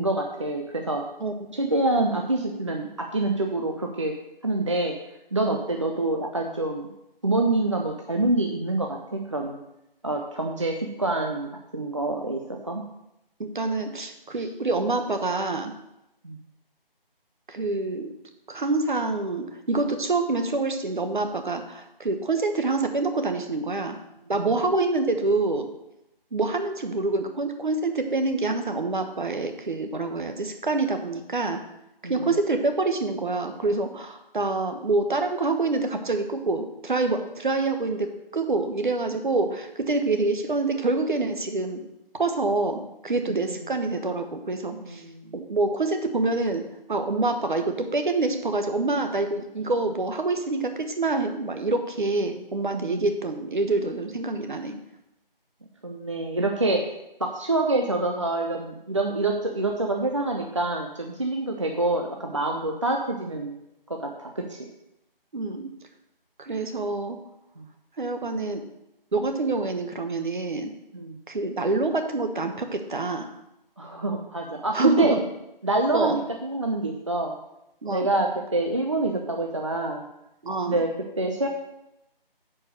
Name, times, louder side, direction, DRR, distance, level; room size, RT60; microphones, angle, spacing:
voice 1, 0.0-1.0 1.5-4.1 4.4-5.0 5.3-6.9 7.2-9.6 10.0-12.8 16.2-16.4 24.3-24.5 32.0-32.3 43.3-43.4 44.8-45.3 52.7-53.0 55.8-56.8 57.2-63.5 63.9-64.6 67.6-67.7 70.9-71.2 73.8-75.2 75.6-77.4 77.9-80.0 80.7-80.9 81.2-81.5, right 2 dB, 30° right, 2 dB, 0.6 m, -26 dB
voice 2, 13.4-15.7 17.5-18.1 18.5-24.0 24.3-25.7 26.3-31.6 32.1-41.8 42.2-45.0 45.3-46.6 46.9-54.7 65.3-65.7 66.4-67.2 68.0-68.6 69.1-70.7 71.3-73.3 74.7-75.2 75.9-76.2 77.8-78.1 80.4-80.7, right 3 dB, 55° right, 6 dB, 1.3 m, -26 dB
9.7 x 5.0 x 6.5 m, 0.87 s
figure-of-eight pair, 170°, 29 cm